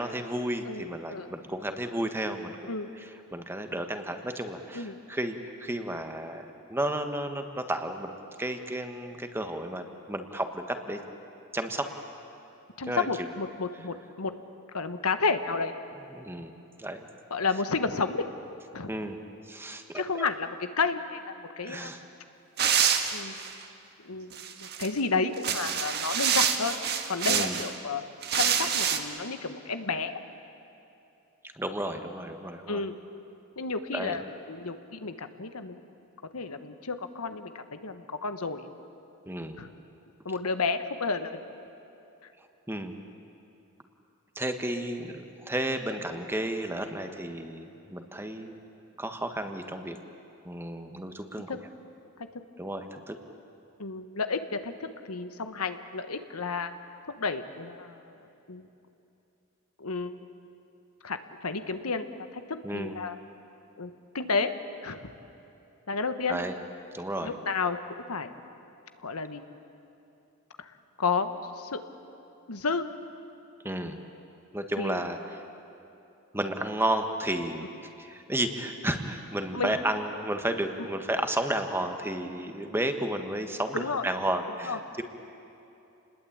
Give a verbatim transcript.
nó thấy vui thì mình lại mình cũng cảm thấy vui theo, mình cũng Ừm. mình cảm thấy đỡ căng thẳng. Nói chung là Ừm. khi khi mà nó nó nó nó nó tạo cho mình cái cái cái cơ hội mà mình học được cách để chăm sóc Chăm cái sóc một chịu một một một một, gọi là, một cá thể nào đấy. Ừm, đấy. Gọi là, một sinh vật sống đi. Ừm. Chứ không hẳn là một cái cây hay là một cái, ơ, ừm, ừm, một cái gì đấy mà nó đơn giản hơn. Còn đây là, Ừm. kiểu, ờ, chăm sóc một nó như kiểu một cái em bé ấy. Đúng rồi, đúng rồi, đúng rồi, đúng rồi. Ừm, nên nhiều khi Đấy. là nhiều khi mình cảm thấy là mình có thể là mình chưa có con nhưng mình cảm thấy như là mình có con rồi ấy. Ừm. Và một đứa bé không bao giờ lớn. Ừm. Thế cái thế bên cạnh cái lợi ích này thì mình thấy có khó khăn gì trong việc, ừm, nuôi thú Thách cưng hông thức, nhỉ? thách thức. Đúng rồi, thách thức. Ừm, lợi ích và thách thức thì song hành. Lợi ích là thúc đẩy, ờ, ừm, ừm, khả phải đi kiếm tiền và thách thức thì Ừm. là, ừm, kinh tế. Là cái đầu tiên. Đấy, đúng rồi. Lúc nào cũng phải, gọi là gì? Có sự dư. Ừm, nói chung Thì là mình ăn ngon thì cái gì? Mình phải Mình ăn mình phải được ừm. mình phải, à, sống đàng hoàng thì bé của mình mới sống được Đúng rồi, đàng hoàng, đúng rồi. chứ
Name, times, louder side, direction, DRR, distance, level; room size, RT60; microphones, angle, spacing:
voice 1, 0.0-2.6 3.3-6.4 6.7-8.1 8.4-11.0 11.5-11.9 12.9-13.3 16.1-17.1 18.9-19.2 19.5-20.2 21.6-22.0 27.3-27.6 31.5-32.8 33.9-34.2 39.3-39.6 42.7-43.0 44.3-48.6 49.0-50.0 50.4-51.7 52.6-53.1 62.6-62.9 66.3-66.5 66.9-67.3 73.6-74.0 74.5-75.4 76.3-77.7 78.0-85.0, right 1 dB, 10° right, 6 dB, 1.4 m, -32 dB
voice 2, 0.7-1.3 2.7-2.9 4.7-5.0 12.8-14.4 14.7-15.8 17.3-18.3 18.7-18.9 19.9-22.0 23.1-23.4 24.0-26.8 27.1-28.0 28.3-30.2 32.7-33.0 33.6-35.8 36.3-38.7 39.6-39.7 40.2-41.4 51.5-51.6 52.2-52.3 53.8-56.7 57.1-58.7 59.8-60.3 61.0-63.2 63.8-64.5 64.8-65.1 65.9-66.4 67.2-67.8 68.1-68.3 69.0-69.4 70.6-71.8 72.5-72.9 74.8-75.0 79.5-79.8 83.7-84.0 84.6-84.8, left 4 dB, 85° left, 9 dB, 1.3 m, -31 dB
sound 1, 22.6-23.5 24.3-24.9 25.3-27.7 28.2-29.0, right 8 dB, 50° right, 1.6 m, -27 dB
29.0 x 20.5 x 8.7 m, 2.9 s
head